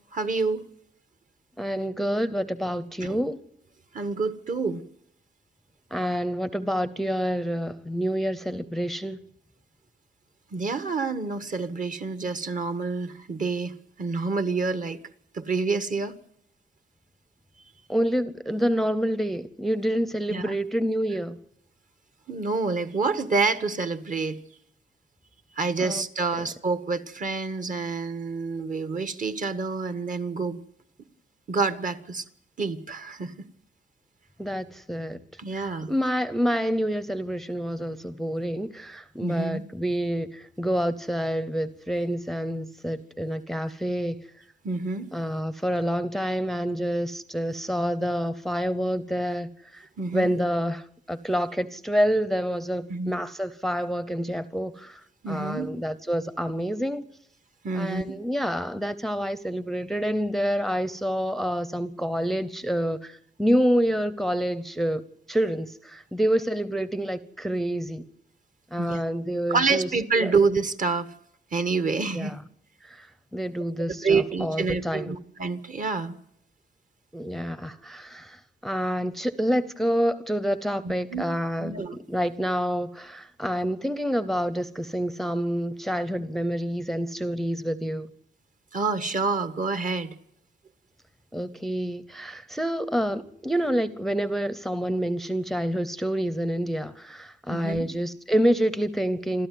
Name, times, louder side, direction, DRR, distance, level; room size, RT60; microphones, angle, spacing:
voice 1, 0.1-0.6 3.0-3.3 3.9-4.8 10.5-15.0 15.3-16.2 20.3-20.5 22.3-24.4 25.6-30.6 31.5-32.2 32.6-33.4 35.4-35.9 39.2-39.6 44.6-45.1 50.0-50.3 52.9-53.1 55.2-55.7 57.6-58.1 68.8-69.0 69.5-71.1 71.5-72.4 74.0-76.2 80.8-81.2 81.6-82.0 88.7-90.1 97.5-97.9, right 4 dB, 45° right, 11 dB, 1.6 m, -27 dB
voice 2, 1.6-3.4 5.9-9.2 17.9-21.4 25.8-26.0 26.3-26.4 34.4-44.2 45.1-55.0 55.3-57.0 57.7-65.0 65.3-68.0 68.7-69.9 70.2-70.3 72.1-72.4 72.8-75.2 77.1-88.1 91.3-99.5, equal, ahead, 13 dB, 0.8 m, -28 dB
28.5 x 13.0 x 9.4 m, 0.74 s
wide cardioid pair, 140°, 19 cm